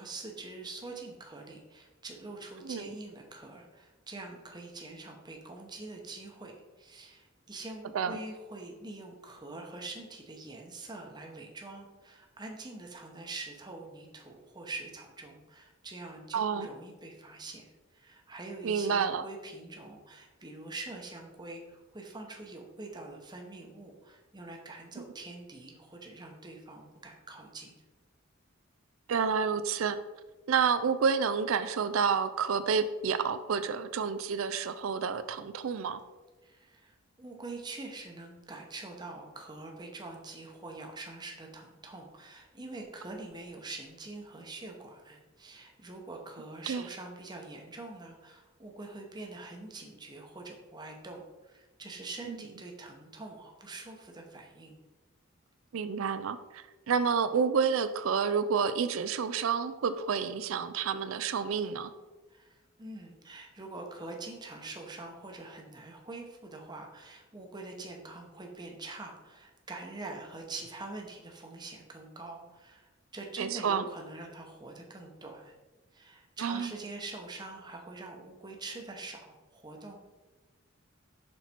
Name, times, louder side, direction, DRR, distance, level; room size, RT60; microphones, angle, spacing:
voice 1, 0.0-17.7 17.9-27.8 36.4-54.8 62.3-75.5 75.9-80.0, right 2 dB, 20° right, 1 dB, 0.9 m, -45 dB
voice 2, 16.3-16.7 18.6-19.2 25.0-25.1 29.1-30.0 30.5-36.0 46.7-46.8 52.2-52.4 55.7-61.9 73.4-73.8 76.4-76.7, right 6 dB, 75° right, 11 dB, 0.4 m, -29 dB
6.2 x 4.1 x 4.3 m, 1.2 s
head